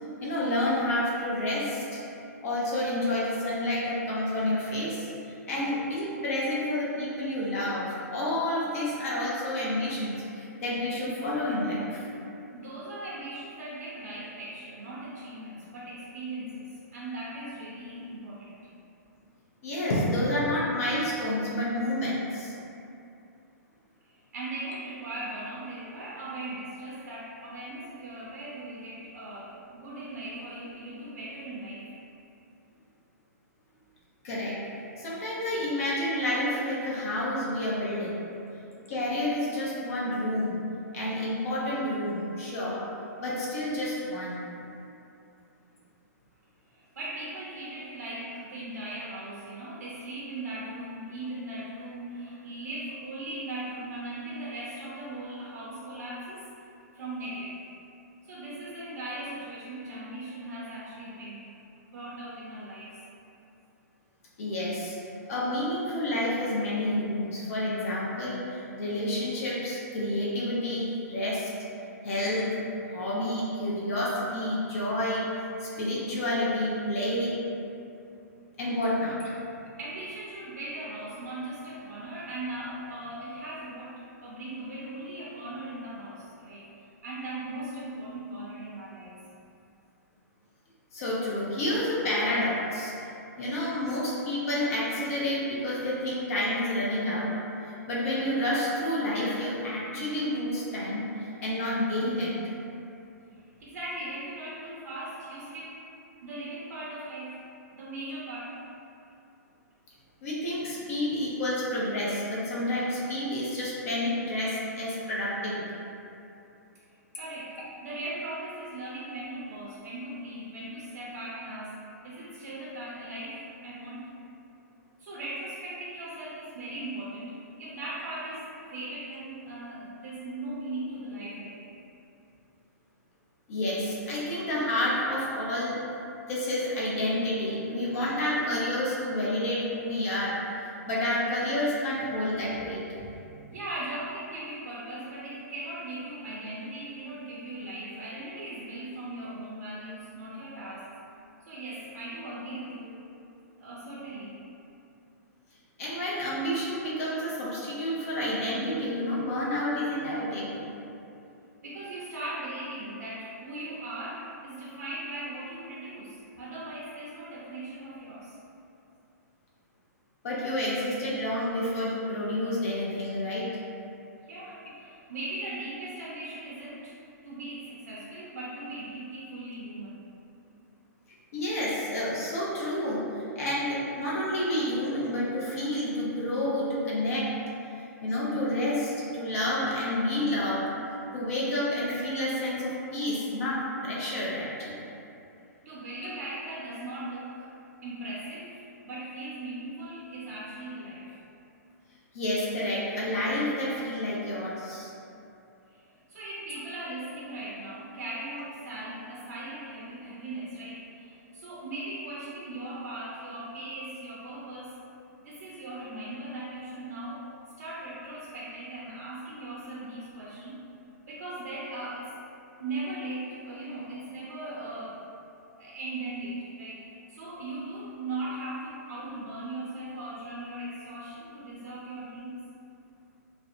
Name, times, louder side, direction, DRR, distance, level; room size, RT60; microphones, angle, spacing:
voice 1, 0.2-2.0 2.4-12.1 19.6-22.5 34.2-34.6 35.0-38.2 38.9-40.6 40.9-42.8 43.2-44.5 64.4-64.9 65.3-71.5 72.0-77.4 78.6-79.3 90.9-92.9 93.4-97.3 97.6-102.5 110.2-115.6 133.5-135.8 136.3-143.4 155.8-160.7 170.2-173.6 181.3-187.3 187.7-194.8 202.1-204.9, left 1 dB, 55° left, -6 dB, 0.6 m, -29 dB
voice 2, 12.5-18.6 24.0-32.0 46.7-56.5 56.9-57.6 58.2-61.4 61.9-63.0 79.4-89.2 103.3-105.8 106.2-107.4 107.7-108.6 117.2-124.1 125.0-131.7 143.5-150.9 151.5-153.0 153.6-154.4 161.6-168.4 174.3-180.1 195.7-197.5 197.8-201.2 205.7-214.8 215.2-217.2 217.6-220.6 221.0-222.1 222.6-225.0 225.6-232.4, right 1 dB, 70° right, -6 dB, 0.5 m, -39 dB
2.5 x 2.1 x 2.5 m, 2.7 s
hypercardioid pair, 135°, 9 cm